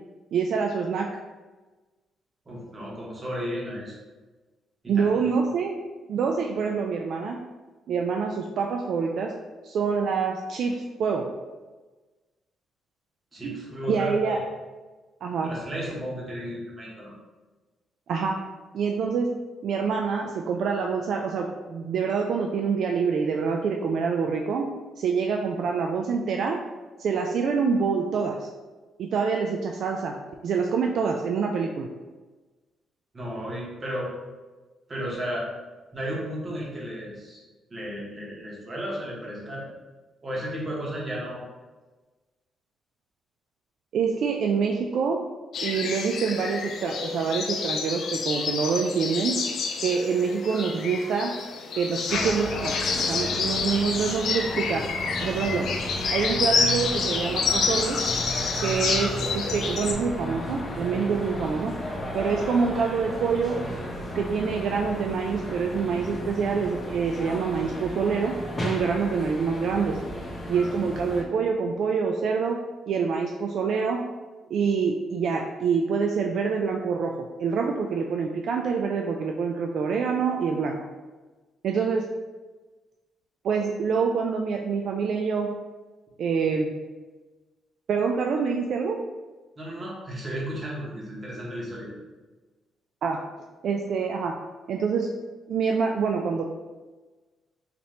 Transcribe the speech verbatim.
Y ese era su snack. Uf, no, ¿cómo sobreviven a eso? Y No, tanto. no sé, no sé, por ejemplo, mi hermana mi hermana, sus papas favoritas son las chips fuego. Chips Y fuego a saben ella como las ajá, Lay's supongo que tienen en México, ¿no? ajá. Y entonces mi hermana se compra la bolsa, o sea, de verdad cuando tiene un día libre y de verdad quiere comer algo rico, se llega a comprar la bolsa entera, se las sirve en un bowl todas y todavía les echa salsa y se las come todas en una película. No, y- pero, pero, o sea, no hay un punto en el que les, le, le- les duela o se les parezca, o ese tipo de cosas ya no. Es que en México, y lo he visto en varios, extra- o sea, varios extranjeros que como que no lo entienden, que en México nos gusta que nos piquen mucho. O sea, no, no, no, no, no sé explicar. O sea, por ejemplo, hay un platillo que se llama pozole, que es, este, bueno, es muy famoso, en México es muy famoso, pero es como un caldo de pollo que tiene granos de maíz, pero es un maíz especial, es- eh, se llama maíz pozolero, son granos de maíz más grandes. Y es como el caldo de pollo con pollo o cerdo y el maíz pozolero y, y ya, y puede ser verde, blanco o rojo. El rojo porque le ponen picante, el verde porque le ponen creo que orégano y el blanco. Entonces, pues luego cuando mi, mi familia y yo, eh, perdón Carlos, ¿me dijiste algo? No, no, no, te estoy escuchando porque está interesante la historia. Ah, este, ajá. Entonces, mi hermana, bueno, cuando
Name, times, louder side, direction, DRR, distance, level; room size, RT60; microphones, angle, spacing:
voice 1, 0.3-1.1 4.9-5.8 6.1-7.4 7.9-9.3 9.6-11.2 13.4-13.6 13.9-14.4 15.2-15.6 18.1-18.4 18.7-19.3 19.6-24.7 25.0-26.6 27.0-28.5 29.0-30.1 30.4-31.9 43.9-45.2 45.6-49.4 49.8-51.3 51.7-54.9 55.2-55.7 56.1-58.0 58.6-61.7 62.1-63.6 64.1-70.0 70.5-72.6 72.9-74.0 74.5-80.8 81.6-82.0 83.4-85.5 86.2-86.8 87.9-89.0 93.0-93.2 93.6-94.3 94.7-95.1 95.5-96.4, right 5 dB, 70° right, 2 dB, 0.3 m, -26 dB
voice 2, 2.4-3.9 4.8-5.3 13.3-14.4 15.4-17.1 33.1-34.1 34.9-35.4 35.9-37.4 37.7-39.7 40.2-41.4 89.6-91.9, equal, 30° right, -4 dB, 1.3 m, -34 dB
Garden Soundscape, 45.5-59.9, left 5 dB, 70° left, 0.5 m, -28 dB
sound 1, 52.1-71.2, equal, 25° left, 1.0 m, -34 dB
4.1 x 2.8 x 3.2 m, 1.2 s
cardioid pair, 90°, 0 cm